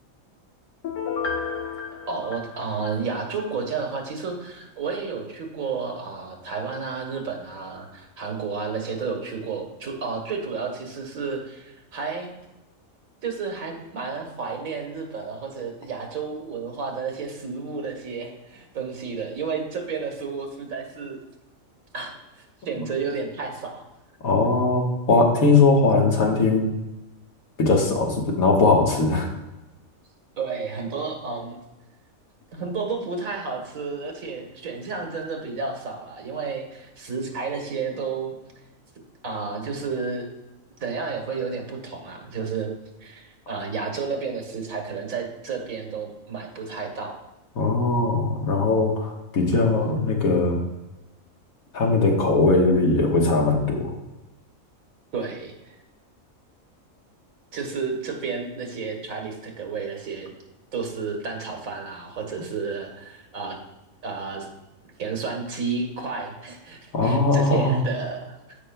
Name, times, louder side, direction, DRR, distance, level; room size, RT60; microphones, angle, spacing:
Piano, 0.8-3.5 3.9-4.0, left 5 dB, 70° left, 1.2 m, -32 dB
voice 1, 2.1-12.3 13.2-21.2 21.9-23.8 30.4-31.6 32.5-38.4 39.2-40.3 40.8-42.7 43.0-47.2 55.1-55.7 57.5-60.3 60.7-63.6 64.0-64.5 65.0-68.6, right 5 dB, 75° right, 2 dB, 1.7 m, -31 dB
voice 2, 24.2-26.7 27.6-29.3 47.6-50.6 51.7-53.9 66.9-67.8, left 3 dB, 90° left, 0 dB, 1.8 m, -20 dB
14.0 x 5.3 x 2.3 m, 1.0 s
omnidirectional pair, 1.4 m